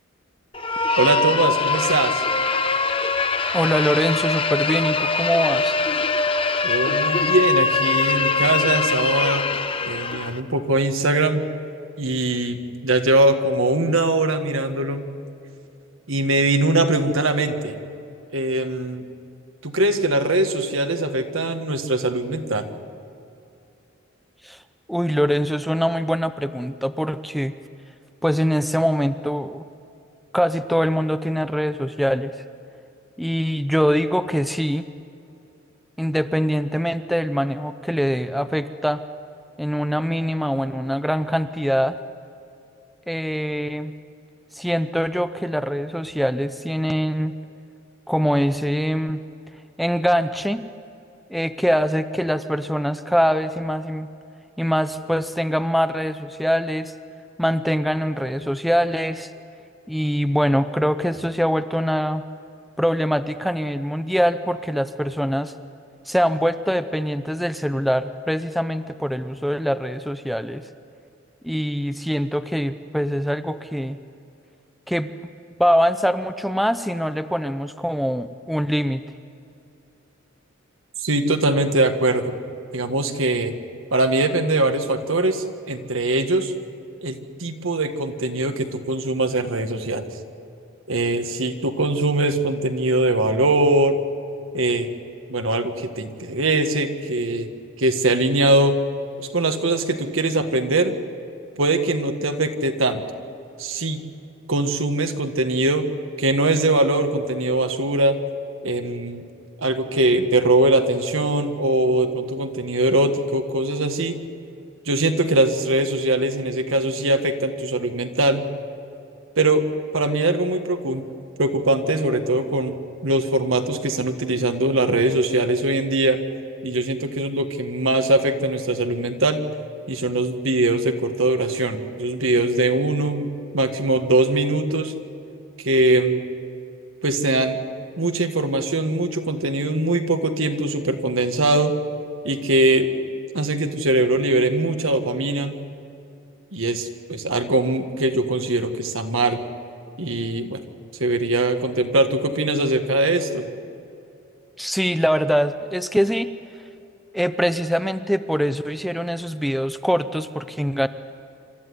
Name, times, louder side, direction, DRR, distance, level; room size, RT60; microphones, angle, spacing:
sound 1, 0.5-10.4, left 4 dB, 25° left, 0.9 m, -22 dB
voice 1, 1.0-2.3 6.6-9.4 9.8-11.4 12.0-12.6 12.8-15.0 16.1-17.8 18.3-19.0 19.6-22.7 81.0-82.4 82.7-83.5 83.9-86.5 87.0-90.0 90.9-94.0 94.5-94.9 95.3-97.5 97.8-98.7 99.3-100.9 101.6-103.0 103.6-104.0 104.5-105.8 106.2-108.2 108.6-109.2 109.6-114.2 114.9-118.4 119.4-119.7 119.9-121.0 121.4-122.8 123.0-126.2 126.6-129.4 129.9-133.3 133.5-134.9 135.6-136.2 137.0-137.6 138.0-141.7 142.2-142.9 143.3-145.6 146.5-149.4 150.0-150.6 151.0-153.4, right 2 dB, 75° right, 7 dB, 1.8 m, -21 dB
voice 2, 3.5-5.8 24.4-24.6 24.9-27.5 28.2-29.6 30.3-32.3 33.2-34.8 36.0-39.0 39.6-42.0 43.1-43.9 44.5-47.3 48.1-49.2 49.8-50.6 51.3-54.1 54.6-56.9 57.4-59.3 59.9-62.2 62.8-65.5 66.1-70.6 71.4-74.0 74.9-75.3 75.6-79.0 154.6-156.3 157.1-160.9, equal, ahead, 10 dB, 0.6 m, -23 dB
27.0 x 14.0 x 9.6 m, 2.6 s
head